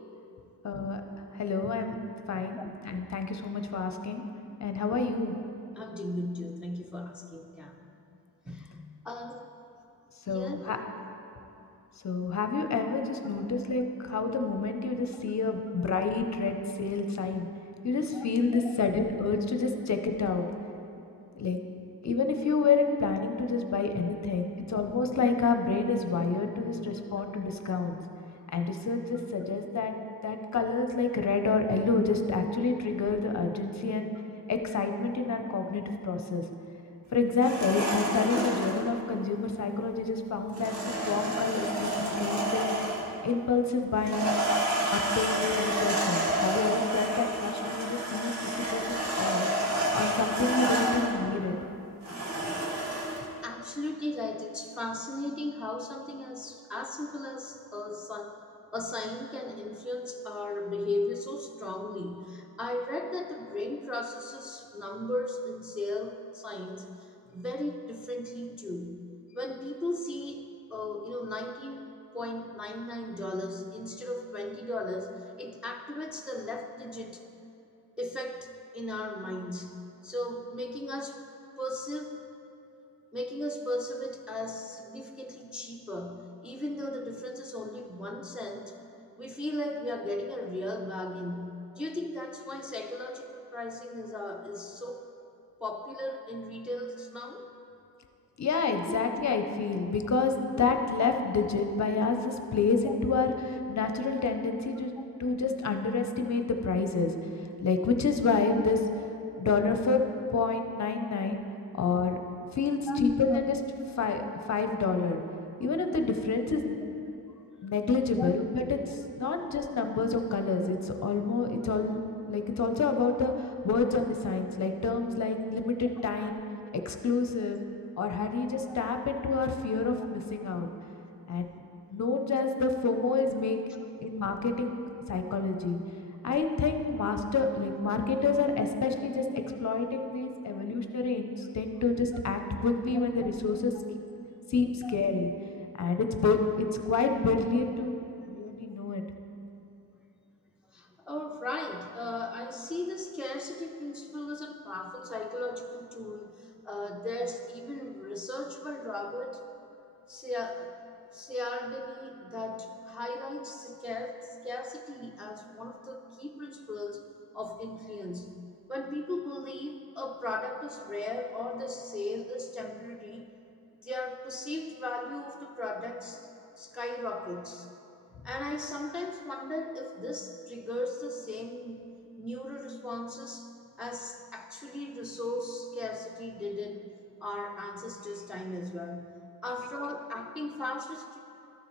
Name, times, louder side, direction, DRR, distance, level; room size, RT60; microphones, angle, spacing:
voice 1, 0.6-1.0 1.3-2.0 2.3-2.6 2.8-4.2 4.6-5.3 10.3-10.8 12.0-17.5 17.8-20.5 21.3-21.6 22.0-28.0 28.5-29.9 30.2-34.1 34.5-36.4 37.1-42.7 43.2-44.3 44.9-51.5 98.4-104.9 105.2-107.1 107.4-109.0 109.4-110.0 110.3-111.4 111.7-112.2 112.5-113.6 114.0-115.2 115.6-116.8 117.6-122.0 122.3-126.4 126.9-127.6 128.0-130.7 131.3-131.6 131.9-133.6 134.0-135.8 136.2-143.7 144.5-145.3 145.8-149.0, left 4 dB, 45° left, 6 dB, 0.6 m, -29 dB
voice 2, 5.7-8.0 8.4-8.8 9.0-9.5 10.3-10.6 17.0-17.1 18.1-18.3 18.5-18.6 30.3-30.5 50.8-50.9 53.0-53.1 53.4-58.4 58.7-69.1 69.3-70.4 70.7-77.2 78.0-81.2 81.6-82.2 83.1-88.7 89.2-95.1 95.6-97.5 102.8-102.9 112.9-113.4 118.1-118.3 123.7-123.8 125.8-125.9 126.2-126.3 128.7-128.8 129.9-130.1 144.1-144.5 144.8-145.0 150.7-159.4 160.1-160.8 161.1-168.4 168.7-173.3 173.8-176.3 176.6-177.7 178.2-181.9 182.2-183.5 183.8-187.0 187.2-189.2 189.4-191.2, left 1 dB, 5° right, 1 dB, 0.4 m, -37 dB
sound 1, 37.4-38.8 40.5-43.1 43.9-51.1 52.0-53.3, right 1 dB, 45° right, 1.5 m, -30 dB
13.0 x 6.8 x 3.0 m, 2.8 s
wide cardioid pair, 135°, 39 cm